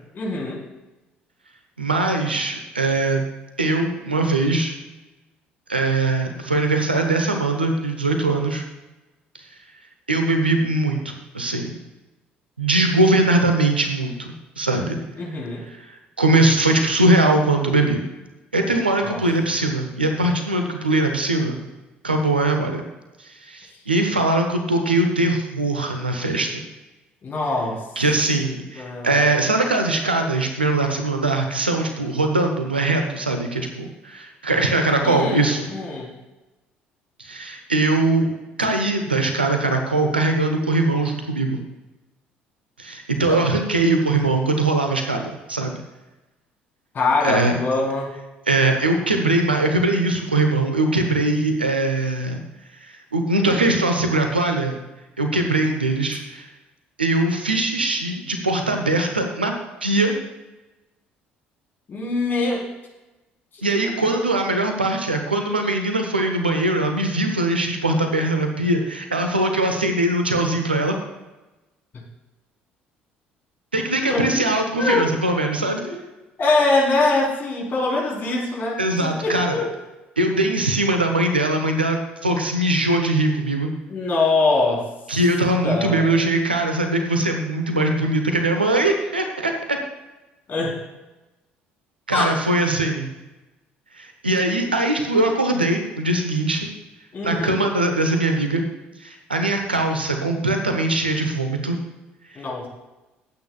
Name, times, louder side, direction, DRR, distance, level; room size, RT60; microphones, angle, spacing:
voice 1, 0.1-0.6 15.2-15.6 19.0-19.2 27.2-27.8 28.8-29.2 35.0-36.1 43.2-43.4 44.2-44.3 46.9-48.1 61.9-62.7 63.5-63.6 64.1-64.2 74.1-74.4 74.8-75.0 75.8-76.0 76.4-79.7 83.9-84.9 85.6-86.2 90.5-90.8 92.1-92.3 97.1-97.7 102.3-102.7, left 3 dB, 40° left, -3 dB, 4.0 m, -23 dB
voice 2, 1.8-3.2 3.6-4.7 5.7-8.6 10.1-11.7 12.6-15.0 15.8-18.0 18.5-21.6 22.0-22.8 23.2-26.6 28.0-35.7 37.2-38.3 38.6-41.6 42.8-45.7 47.2-47.6 48.5-52.4 52.8-54.7 55.2-56.5 57.0-59.5 59.8-60.1 63.6-71.0 73.7-75.8 78.8-79.6 80.2-83.7 85.1-89.8 92.1-93.1 93.9-96.7 97.2-98.6 99.0-101.8, right 2 dB, 85° right, 5 dB, 1.0 m, -21 dB
21.0 x 8.7 x 2.4 m, 1.1 s
figure-of-eight pair, 50°, 5 cm